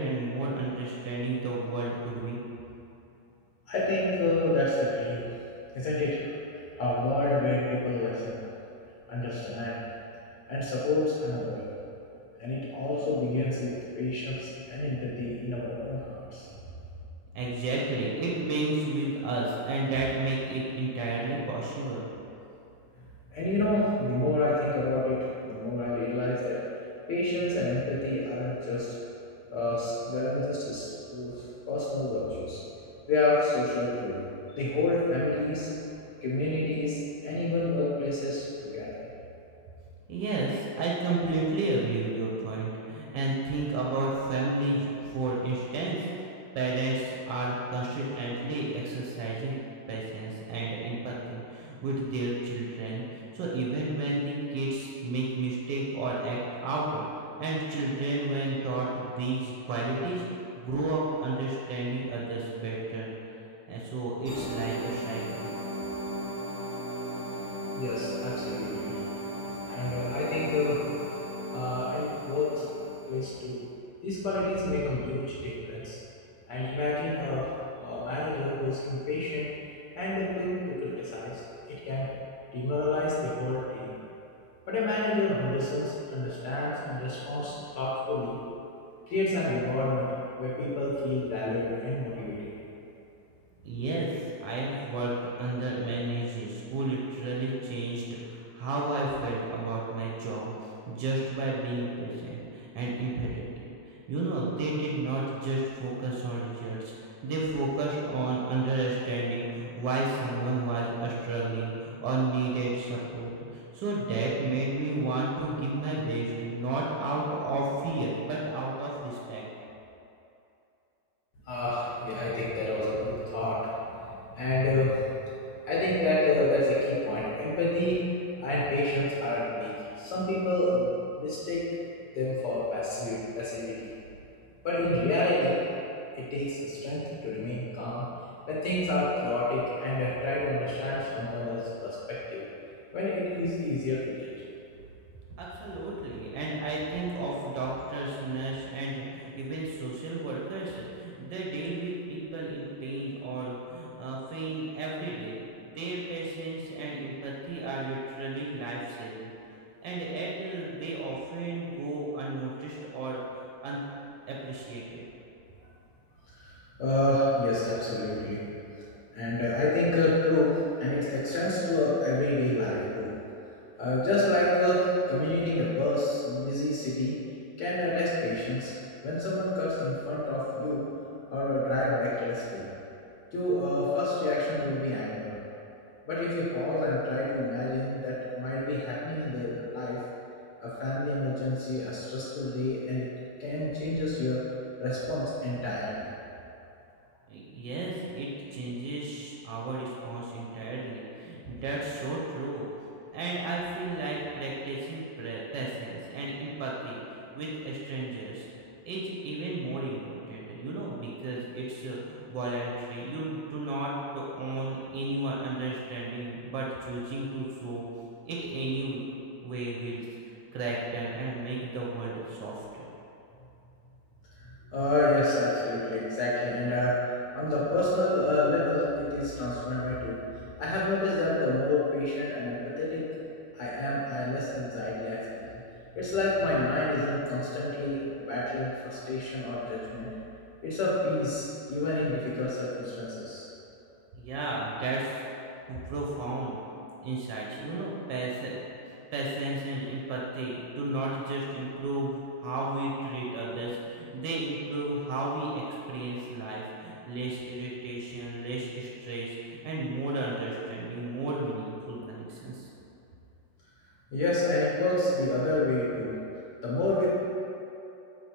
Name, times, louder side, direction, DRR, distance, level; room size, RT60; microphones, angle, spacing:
voice 1, 0.0-2.4 17.3-22.0 40.1-46.3 46.5-49.5 49.9-56.4 56.6-57.0 57.4-60.2 60.6-63.1 63.7-65.5 93.6-94.1 94.4-103.4 103.9-119.4 145.4-159.3 159.8-163.2 163.6-163.8 164.3-165.0 197.3-202.6 203.1-208.5 208.9-217.8 218.2-219.0 219.4-220.1 220.5-222.9 244.1-245.2 245.7-246.6 247.0-248.6 248.9-262.7, right 2 dB, 75° right, -3 dB, 1.2 m, -32 dB
voice 2, 3.7-5.2 5.7-8.4 9.1-9.8 10.5-11.6 12.4-16.5 23.3-25.2 25.4-26.5 27.1-29.0 29.5-32.6 33.1-34.2 34.5-35.7 36.2-38.4 38.7-38.9 67.7-69.0 69.7-70.8 71.5-72.7 73.1-73.6 74.0-76.0 76.5-77.5 77.8-79.5 79.9-82.1 82.5-83.9 84.7-88.4 89.1-92.5 121.5-123.8 124.1-125.1 125.6-128.0 128.4-131.6 132.1-133.9 134.6-135.6 136.1-138.0 138.5-142.5 142.9-144.4 166.4-168.4 169.1-173.1 173.8-177.2 177.6-178.7 179.0-180.9 181.3-182.6 183.3-185.4 186.1-190.0 190.6-193.1 193.4-194.4 194.8-196.1 224.7-233.0 233.5-235.5 235.9-240.1 240.6-243.5 264.1-266.1 266.6-267.2, left 2 dB, 70° left, -7 dB, 1.3 m, -29 dB
sound 1, 64.2-73.6, right 1 dB, 35° left, 0.3 m, -36 dB
4.7 x 3.3 x 2.7 m, 2.7 s
omnidirectional pair, 2.0 m